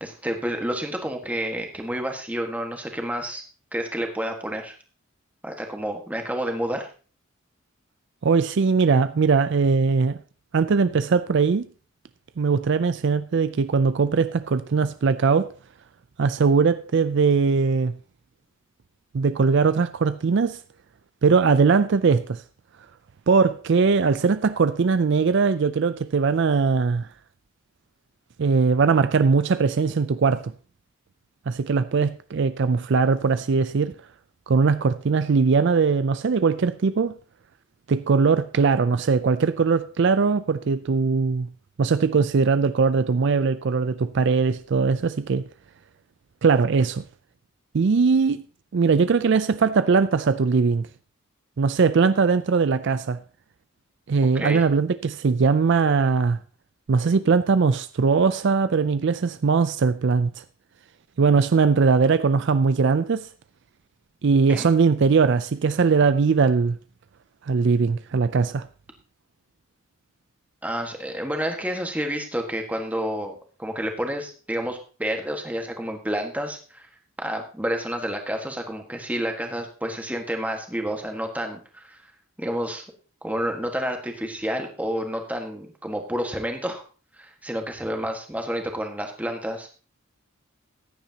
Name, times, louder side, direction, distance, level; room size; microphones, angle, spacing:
voice 1, 0.0-3.4 3.7-4.7 5.4-6.9 54.3-54.6 64.5-64.7 70.6-76.9 77.2-82.0 82.4-82.8 83.2-86.8 87.2-89.7, equal, 5° right, 1.5 m, -29 dB
voice 2, 8.2-10.2 10.5-11.7 12.4-15.5 16.2-17.9 19.1-20.6 21.2-22.4 23.3-27.1 28.4-30.5 31.5-33.9 34.5-37.1 37.9-41.5 41.8-45.4 46.4-47.0 47.7-48.4 48.7-50.9 51.6-53.2 54.1-56.4 56.9-60.4 61.2-63.3 64.2-66.8 67.5-68.6, right 5 dB, 60° right, 0.4 m, -20 dB
15.0 x 10.0 x 2.8 m
head